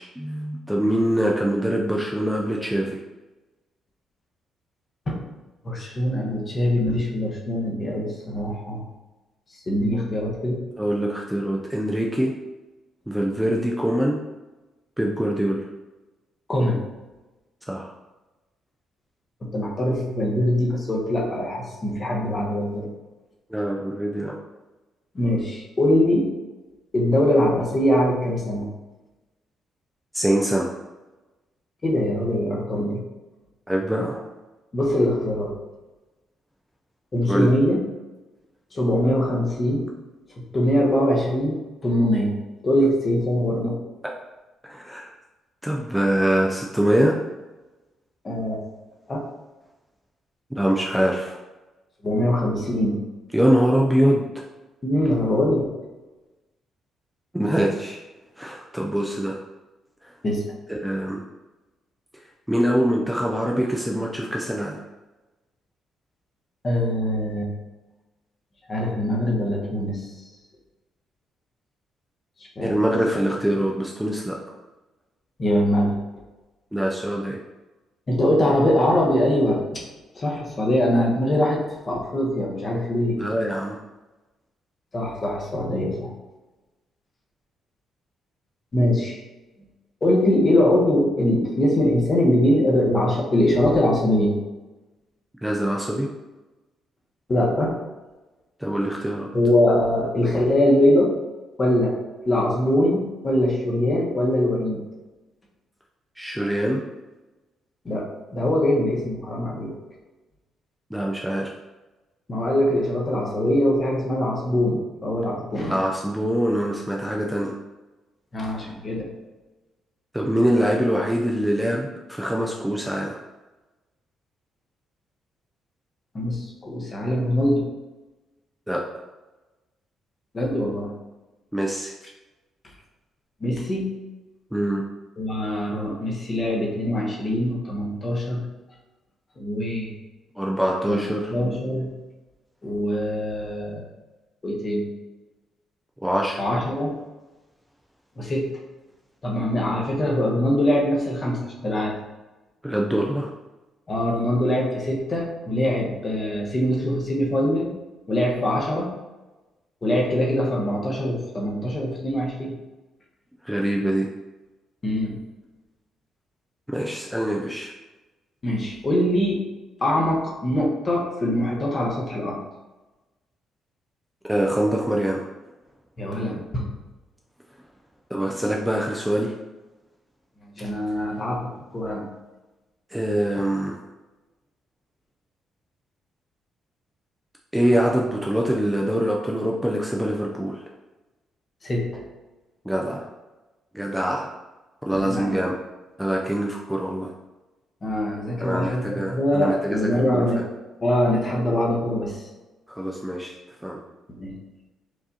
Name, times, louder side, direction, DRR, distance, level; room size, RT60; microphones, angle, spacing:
voice 1, 0.0-3.0 10.8-12.3 13.1-14.2 15.0-15.6 17.7-17.9 23.5-24.3 30.1-30.7 33.7-34.2 37.2-37.5 44.7-45.1 45.6-47.2 50.6-51.4 53.3-54.4 57.3-58.0 58.4-59.4 60.7-61.2 62.5-64.8 72.6-74.4 76.7-77.4 83.2-83.8 95.4-96.1 98.6-99.3 106.2-106.8 110.9-111.5 115.6-117.5 120.1-123.2 128.7-128.8 131.5-131.9 134.5-134.8 140.4-141.3 146.0-146.4 152.6-153.3 163.5-164.1 166.7-167.7 174.2-175.2 178.1-179.3 182.9-183.8 187.5-190.6 192.7-193.1 193.7-194.3 194.9-195.5 196.0-197.1 198.4-200.4 202.7-203.4 203.6-203.8, right 1 dB, 5° right, -2 dB, 0.4 m, -24 dB
voice 2, 5.6-8.8 9.7-10.6 16.5-16.8 19.4-22.9 25.1-26.3 26.9-28.7 31.8-33.0 34.7-35.5 37.1-37.8 38.7-39.8 40.4-43.8 48.2-48.6 49.1-49.2 52.0-53.0 54.8-55.7 60.2-60.4 66.6-67.5 68.7-70.1 72.6-72.8 75.4-76.0 78.1-79.8 80.1-83.2 84.9-86.1 88.7-89.2 90.0-94.3 97.3-97.7 99.3-101.1 101.6-102.0 102.2-104.8 107.8-108.1 108.3-109.7 112.3-115.8 118.3-119.1 126.1-127.6 130.3-130.9 133.4-133.9 135.2-138.4 139.4-139.9 140.8-141.0 141.3-141.9 142.6-143.8 144.4-144.9 146.4-146.9 148.2-148.5 149.2-151.9 153.9-157.8 158.1-158.9 159.8-162.6 164.8-165.2 168.4-169.4 169.8-172.4 176.0-176.7 180.6-182.1 191.6-192.0 194.9-195.4 197.8-200.4 200.8-202.2 204.2-204.3, left 1 dB, 35° left, -1 dB, 0.9 m, -22 dB
4.8 x 2.4 x 2.7 m, 1.1 s
cardioid pair, 90°, 0 cm